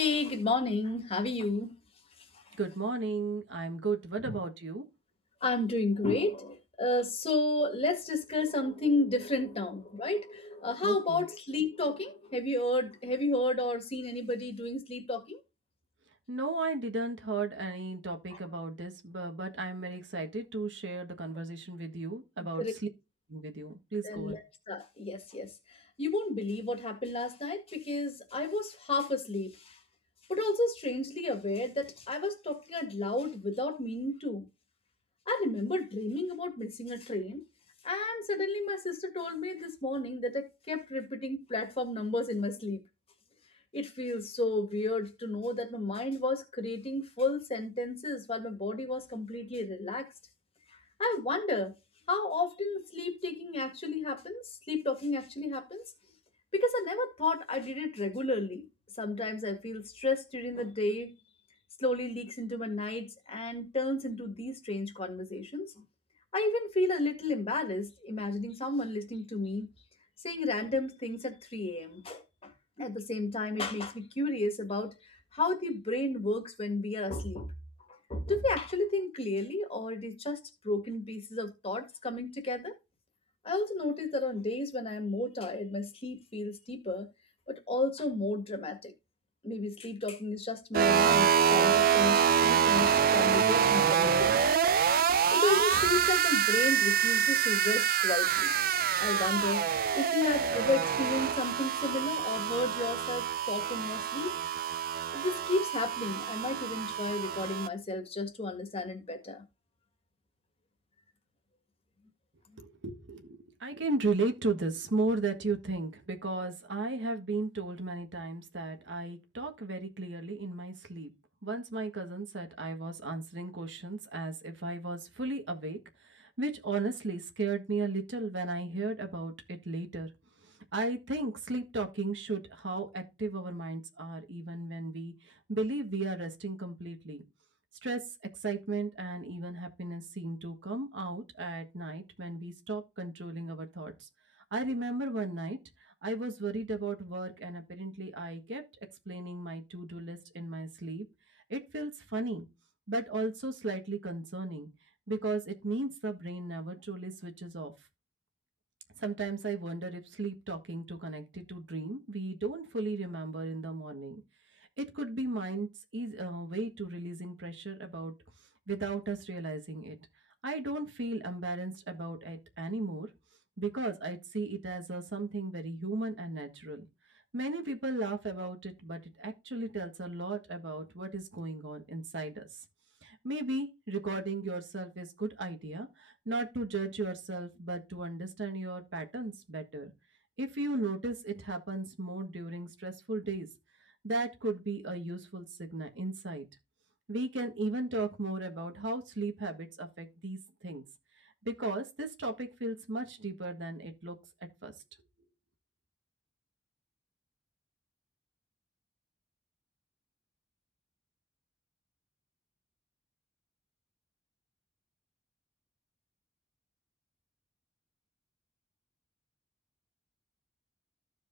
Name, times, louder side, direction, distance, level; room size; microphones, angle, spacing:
voice 1, 0.0-1.7 2.3-2.6 4.3-4.4 5.4-15.4 22.6-22.7 24.0-29.8 30.3-34.4 35.3-37.4 37.8-42.8 43.7-50.1 50.7-51.7 52.1-55.8 56.5-58.7 59.0-61.1 61.8-65.7 66.3-69.7 70.2-72.5 72.8-77.5 77.9-82.7 83.4-87.1 87.5-88.9 89.4-94.4 95.3-98.5 99.0-104.3 105.1-109.4, left 2 dB, 35° left, 1.8 m, -32 dB
voice 2, 2.6-4.8 10.8-11.2 16.3-22.6 23.3-24.4 112.6-121.1 121.4-130.1 130.4-137.2 137.8-138.0 138.4-144.1 144.5-145.6 146.0-148.6 149.0-151.0 151.5-152.5 152.9-154.7 155.1-157.7 159.0-164.2 164.8-168.1 168.7-170.0 170.4-173.1 173.6-176.9 177.3-182.4 183.0-189.9 190.4-193.5 194.0-196.4 197.1-200.8 201.4-204.2 204.6-204.7, right 2 dB, 80° right, 1.6 m, -35 dB
sound 1, 90.7-107.7, right 8 dB, 50° right, 0.5 m, -26 dB
14.5 x 4.8 x 2.6 m
head